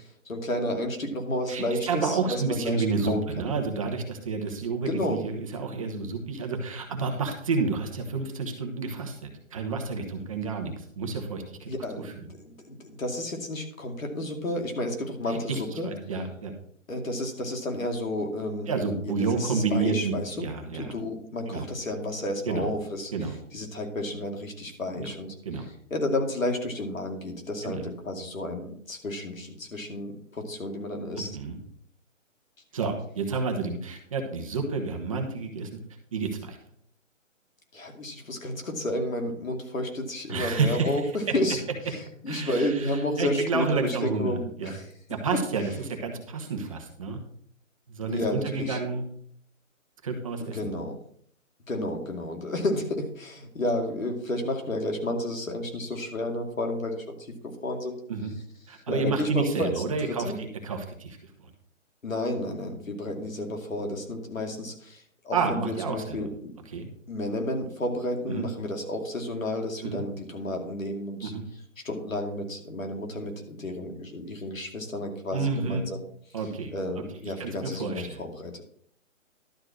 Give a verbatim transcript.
So 'n kleiner Einstieg noch mal was Ist ja aber Leichtes, auch so 'n was man bisschen wie leicht 'ne kauen Suppe, ne? kann. Also, dadurch, dass du ja das Yoga Genau. ist ja auch eher so suppig, also aber macht Sinn. Du hast ja fünfzehn Stunden gefastet, kein Wasser getrunken, kein gar nix. Muss ja Feuchtigkeit auch Ja, d zuführen. d das ist jetzt nicht komplett 'ne Suppe. Ich meine, es gibt auch Ich ich Mantisuppe. weiß, ja, ja. Äh, das ist das ist dann eher so, Ja, so ähm ja, Bouillon das ist weich, kombinieren. weißt du? Ja, Du ja, du man kocht ja. das ja im Wasser erst mal Genau, auf. Das genau. diese Teigbällchen werden richtig weich Genau, und genau. ja, da damit's leicht durch den Magen geht. Das ist halt dann Genau. quasi so ein Zwischen Zwischenportion, die man dann isst. Mhm. So, jetzt haben wir also die wir hatten die Suppe, wir haben Manti gegessen. Wie geht's weiter? Ja, ich ich muss ganz kurz sagen, mein Mund feuchtet sich immer mehr auf. Ich ich weil wir haben auch Ja, sehr ich kriege auch spät habe ich langsam Hunger. Ja. Ja, passt ja, das ist ja ganz passend fast, ne? Sonne ist Ja, natürlich. untergegangen, jetzt könnte man was essen. Genau. Genau, genau. Und ja, äh, vielleicht mache ich mir ja gleich Mantis, ist eigentlich nicht so schwer, ne? Vor allem, weil die schon tiefgefroren sind. Mhm. Aber Äh, ihr dann gehe macht ich die mal nicht rüber selber, ins oder? Ihr kauft die Dritte. ihr kauft die tiefgefroren? Nein, nein, nein, wir bereiten die selber vor. Das nimmt meistens auch Ah, wenn wir macht ihr zum auch selber. Beispiel Okay. Menemen vorbereiten, machen Mhm. wir das auch saisonal, dass wir dann Mhm. die Tomaten nehmen und Mhm. stundenlang mit meine Mutter mit deren Gesch ihren Geschwistern dann quasi Mhm. gemeinsam, Okay, ähm, okay, ja, ich für die kann's mir ganze Saison vorstellen. vorbereitet.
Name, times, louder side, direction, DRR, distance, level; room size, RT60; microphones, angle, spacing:
voice 1, 0.3-3.5 4.9-5.2 11.7-15.9 16.9-18.7 19.0-23.1 23.5-25.4 25.9-31.4 37.7-41.6 41.9-44.8 48.1-48.8 50.4-51.0 51.7-57.3 57.6-58.0 58.9-60.4 62.0-66.5 67.1-71.3 71.8-76.0 76.7-78.6, left 1 dB, 90° left, 3 dB, 2.4 m, -31 dB
voice 2, 1.5-11.7 12.0-12.1 15.3-16.5 18.7-20.9 21.5-21.6 22.5-22.7 23.1-23.4 25.0-25.1 25.4-25.7 27.6-27.8 31.1-31.6 32.7-35.7 36.1-36.6 40.3-41.0 42.3-44.7 45.1-47.2 47.9-49.0 50.0-50.7 58.1-58.3 58.7-61.2 65.3-66.2 66.7-66.9 68.3-68.5 69.8-70.0 71.2-71.4 75.3-75.8 76.3-76.7 77.4-78.2, right 4 dB, 25° right, 3 dB, 1.2 m, -30 dB
12.0 x 4.5 x 6.1 m, 0.62 s
hypercardioid pair, 165°, 39 cm